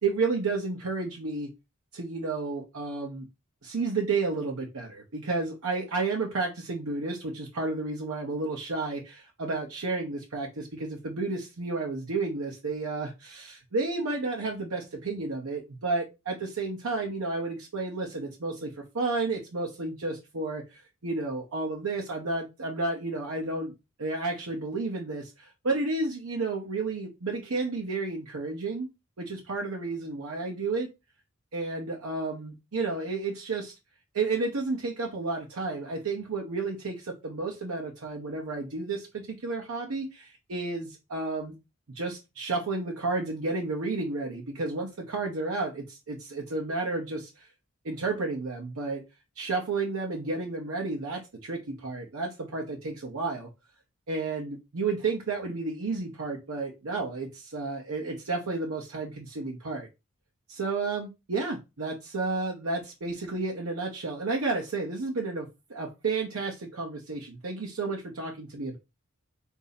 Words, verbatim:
it really does encourage me to, you know, um, seize the day a little bit better, because I, I am a practicing Buddhist, which is part of the reason why I'm a little shy about sharing this practice, because if the Buddhists knew I was doing this, they uh, they might not have the best opinion of it. But at the same time, you know, I would explain, listen, it's mostly for fun. It's mostly just for, you know, all of this. I'm not, I'm not, you know, I don't I actually believe in this, but it is, you know, really, but it can be very encouraging, which is part of the reason why I do it. And, um, you know, it, it's just, and, and it doesn't take up a lot of time. I think what really takes up the most amount of time whenever I do this particular hobby is um, just shuffling the cards and getting the reading ready. Because once the cards are out, it's it's it's a matter of just interpreting them. But shuffling them and getting them ready, that's the tricky part. That's the part that takes a while. And you would think that would be the easy part, but no, it's uh, it, it's definitely the most time-consuming part. So um, yeah, that's uh, that's basically it in a nutshell. And I gotta say, this has been an, a, a fantastic conversation. Thank you so much for talking to me.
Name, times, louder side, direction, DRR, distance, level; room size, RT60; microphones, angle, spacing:
voice 1, 0.0-1.5 1.9-3.3 3.6-23.7 24.0-28.9 29.2-30.9 31.5-33.7 34.1-41.5 41.9-47.5 47.8-49.0 49.4-53.5 54.1-59.9 60.5-68.8, right 3 dB, 90° right, 1 dB, 0.8 m, -31 dB
4.0 x 2.7 x 4.0 m, 0.24 s
head